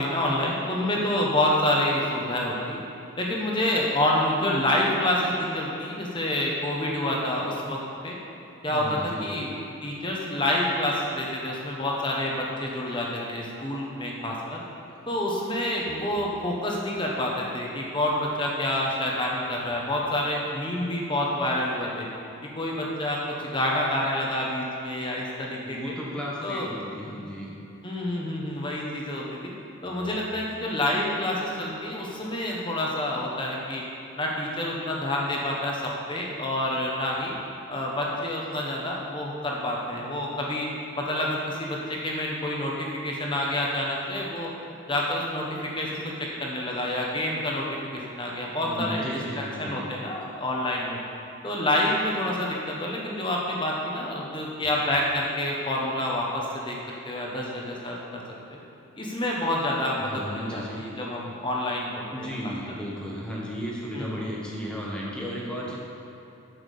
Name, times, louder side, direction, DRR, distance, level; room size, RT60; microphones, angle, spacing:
voice 1, 0.0-2.8 3.2-8.2 8.6-9.5 9.8-14.6 15.1-22.1 22.5-25.9 26.4-26.7 27.8-29.5 29.8-33.8 34.1-37.3 37.7-40.7 41.0-44.5 44.9-49.2 49.6-51.0 51.4-56.7 57.0-58.2 58.5-58.6 59.0-62.5 63.9-64.2, left 1 dB, 25° left, -2 dB, 1.3 m, -28 dB
voice 2, 8.7-9.5 14.6-14.7 14.9-15.0 25.6-27.5 48.6-49.9 60.0-60.8 62.1-65.8, equal, 5° left, -5 dB, 1.4 m, -34 dB
9.2 x 6.2 x 6.6 m, 2.9 s
head